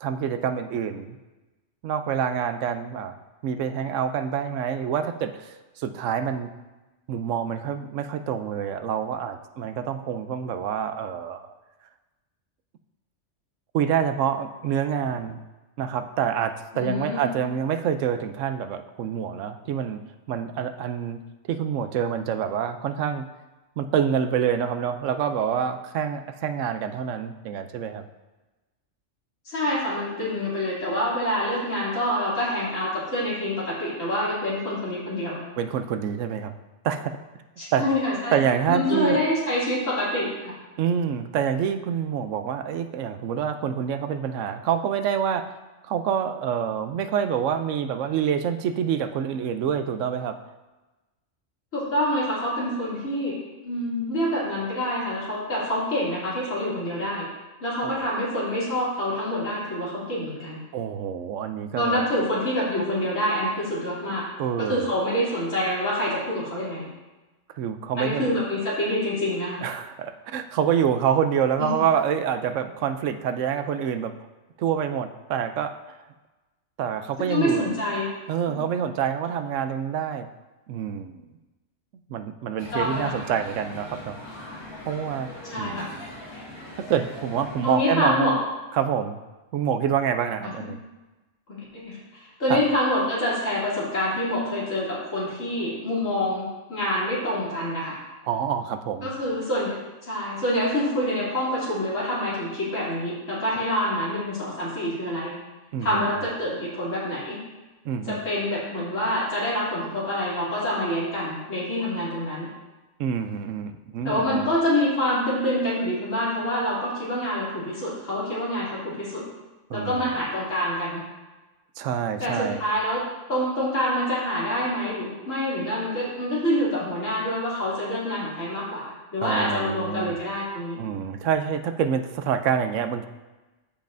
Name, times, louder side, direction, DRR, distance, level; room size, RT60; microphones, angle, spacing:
voice 1, 0.0-1.2 1.8-3.2 3.4-6.5 7.1-11.5 13.7-15.4 15.8-20.0 20.3-21.2 21.5-23.3 23.8-28.1 35.6-36.5 36.8-37.1 37.7-37.8 38.3-39.2 40.8-45.5 45.8-50.4 57.8-58.1 60.7-62.1 64.4-64.9 67.5-68.3 69.6-74.1 74.6-76.0 76.8-77.7 78.3-80.3 80.7-81.3 82.1-84.2 84.9-85.3 85.6-85.9 86.8-88.4 88.8-89.2 89.5-90.8 92.5-92.6 98.3-99.1 105.7-106.1 107.8-108.2 113.0-114.5 119.7-120.2 121.8-122.6 129.2-130.2 130.8-133.1, right 8 dB, 80° right, 10 dB, 0.9 m, -27 dB
voice 2, 16.7-17.3 29.5-35.4 37.6-38.4 38.7-40.6 51.7-53.4 53.6-57.3 57.6-60.6 61.7-64.3 64.6-66.9 68.0-69.6 71.6-71.8 77.3-78.1 82.7-83.1 85.4-85.9 87.6-88.3 90.4-90.5 91.5-98.0 99.0-99.8 100.0-105.3 105.8-107.4 108.1-112.5 114.1-119.2 119.7-121.0 122.2-123.0 123.3-130.8, left 1 dB, 85° left, -8 dB, 3.4 m, -26 dB
sound 1, 82.6-87.8, left 1 dB, 20° left, 2.5 m, -40 dB
13.5 x 5.3 x 2.6 m, 1.1 s
omnidirectional pair, 1.3 m